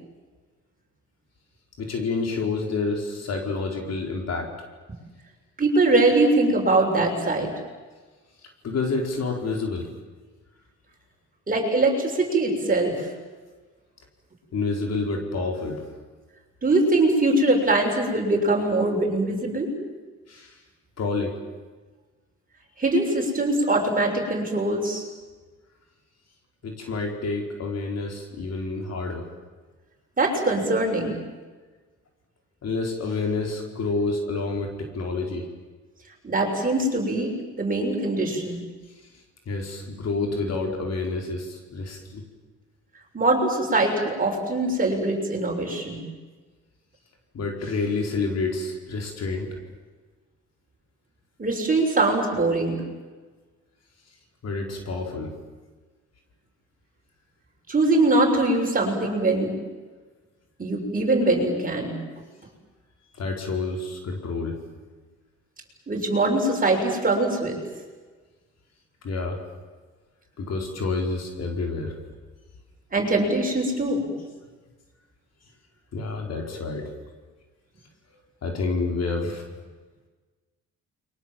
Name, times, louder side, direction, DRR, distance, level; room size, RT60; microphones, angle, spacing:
voice 1, 1.8-4.5 8.6-9.9 14.5-15.8 20.3-20.6 21.0-21.3 26.6-29.2 32.6-35.5 39.4-42.2 47.3-49.5 54.4-55.3 63.1-64.6 69.0-69.4 70.4-71.9 75.9-76.9 78.4-79.4, left 3 dB, 55° left, 2 dB, 5.1 m, -28 dB
voice 2, 5.6-7.5 11.5-13.1 16.6-19.7 22.8-25.0 30.2-31.2 36.2-37.3 37.6-38.6 43.1-46.0 51.4-52.8 57.7-59.6 60.6-62.0 65.9-67.6 72.9-74.1, right 2 dB, 30° right, 1 dB, 7.0 m, -22 dB
29.5 x 23.5 x 7.6 m, 1.3 s
cardioid pair, 90°, 30 cm